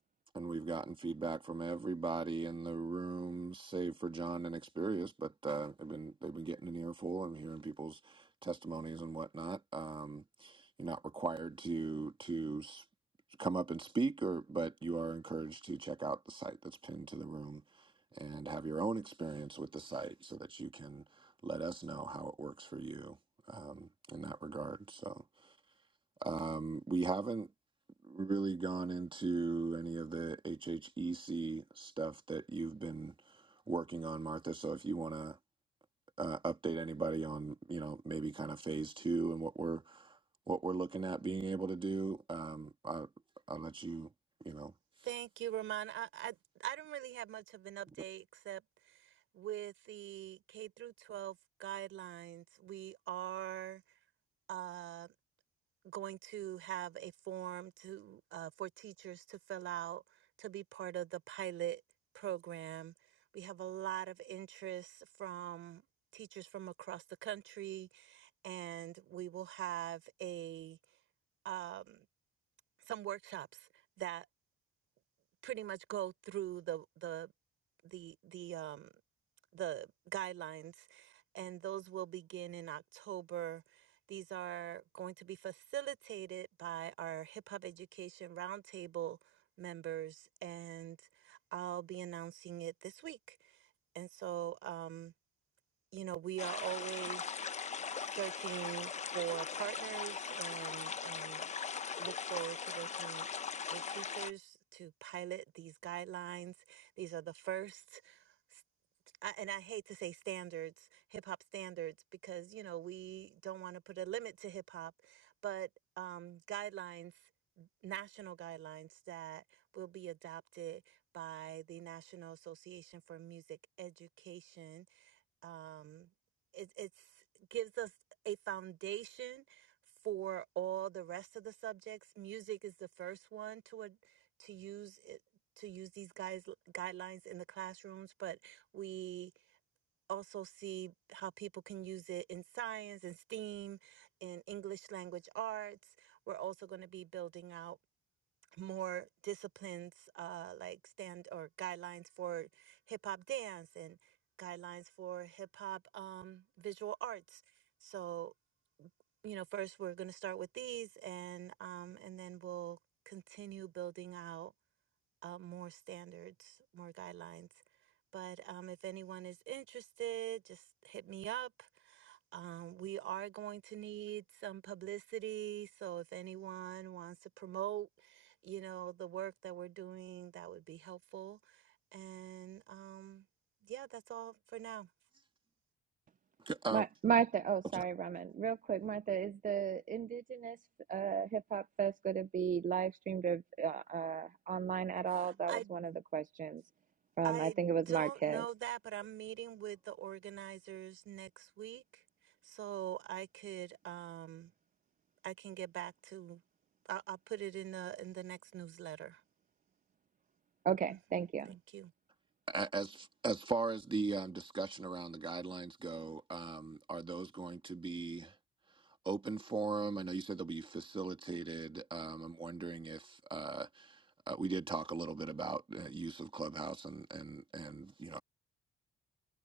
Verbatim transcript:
and we've gotten feedback from everybody in the room, save for John and Experius, but uh, they've been they've been getting an earful and hearing people's testimonies and whatnot. Um, you're not required to to s- come up and speak, or but you are encouraged to check out the site that's pinned to the room and have your own experience with the site, so that you can let us know how it works for you um, in that regard. So. Um, we haven't really gone into any of the H H E C stuff that you've been working on, Martha. So if you want to uh, update anybody on, you know, maybe kind of phase two and what we're what we're looking at being able to do, um, I'll, I'll let you, you know. Thank you, Ramon. I, I I don't really have much of an update except with the K through twelve guidelines. We are uh, going to have a form to uh, for teachers to fill out to be part of the pilot program. We have a lot of interest from teachers from across the country, and we will have a um, some workshops that pretty much go through the the the the um the guidelines, and those will begin in October. These are going to be facilitated by our Hip Hop Education Roundtable members, and I'll be announcing it this week. And so, um, you know, we are always searching for partners, and, and look forward to working with teachers to pilot these guidelines. These are the first, s- I- and I hate to say standards, hip hop standards, because, you know, we don't want to put a limit to hip hop, but um, guidelines, national guidelines that will be adopted by the National Association for Music Education. um it it's gives us a foundation for all the rest of the subjects. Music is the first one to ad- to use it, to use these guys guidelines in the classrooms, but we also see how people can use it in science and STEAM, in English language arts. We're also going to be building out more disciplines, uh, like stand or guidelines for hip hop dance, and guidelines for hip hop um, visual arts. So, you know, first we're going to start with these, and um, and then we'll continue building out uh, more standards, more guidelines. But um, if anyone is interested, just hit me up. Um, we are going to need some publicity. So if anyone wants to promote, you know, the work that we're doing, that would be helpful. And um, yeah, that's all for now. Uh, Ma- Martha, oh, I'm sorry. sorry, Raman. Real quick, Martha, is the Indigenous uh, Hip Hop Fest going to be live streamed or uh, uh, online at all? That I was one of the questions from, I I think it was don't know Marquez. that, but I'm meeting with the organizers next week, so I could um I can get back to. I'll, I'll put it in the in the next newsletter. Okay, hmm thank you. Thank you. A- As as far as the um, discussion around the guidelines go, um, are those going to be open forum? I know you said they'll be facilitated. Um, I'm wondering if uh, uh, we did talk a little bit about uh, use of Clubhouse and and and you know.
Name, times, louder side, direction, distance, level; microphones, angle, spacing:
voice 1, 0.3-12.8 13.4-23.2 23.5-25.6 26.2-27.5 28.1-35.4 36.2-40.2 40.5-43.1 43.5-44.1 44.4-44.7 186.4-186.8 187.7-187.8 212.5-218.4 219.0-228.2, right 4 dB, 25° right, 2.4 m, -39 dB
voice 2, 45.0-53.8 54.5-55.1 55.8-60.0 60.4-61.8 62.1-62.9 63.3-65.9 66.1-70.8 71.4-72.1 72.9-73.7 74.0-74.3 75.4-77.3 77.8-78.9 79.5-89.2 89.6-93.6 93.9-95.1 95.9-97.7 97.9-101.5 102.0-103.3 103.7-108.2 108.5-108.6 109.2-112.0 112.2-115.7 116.0-117.1 117.6-119.4 119.7-125.2 125.4-126.1 126.5-127.1 127.5-127.9 128.2-129.7 130.0-134.1 134.4-135.2 135.6-139.3 140.1-147.8 148.6-154.0 154.4-157.4 157.8-158.3 158.8-158.9 159.2-162.8 163.1-164.5 165.2-167.5 168.1-183.3 183.6-184.9 195.1-195.7 197.2-202.0 202.4-204.5 205.2-206.4 206.9-209.2 210.9-211.9, right 13 dB, 80° right, 5.5 m, -43 dB
sound 1, 96.4-104.3, left 6 dB, 35° left, 0.9 m, -40 dB
voice 3, 186.7-190.6 190.9-196.6 197.2-198.4 210.6-211.5, right 8 dB, 45° right, 0.6 m, -34 dB
cardioid pair, 90°, 20 cm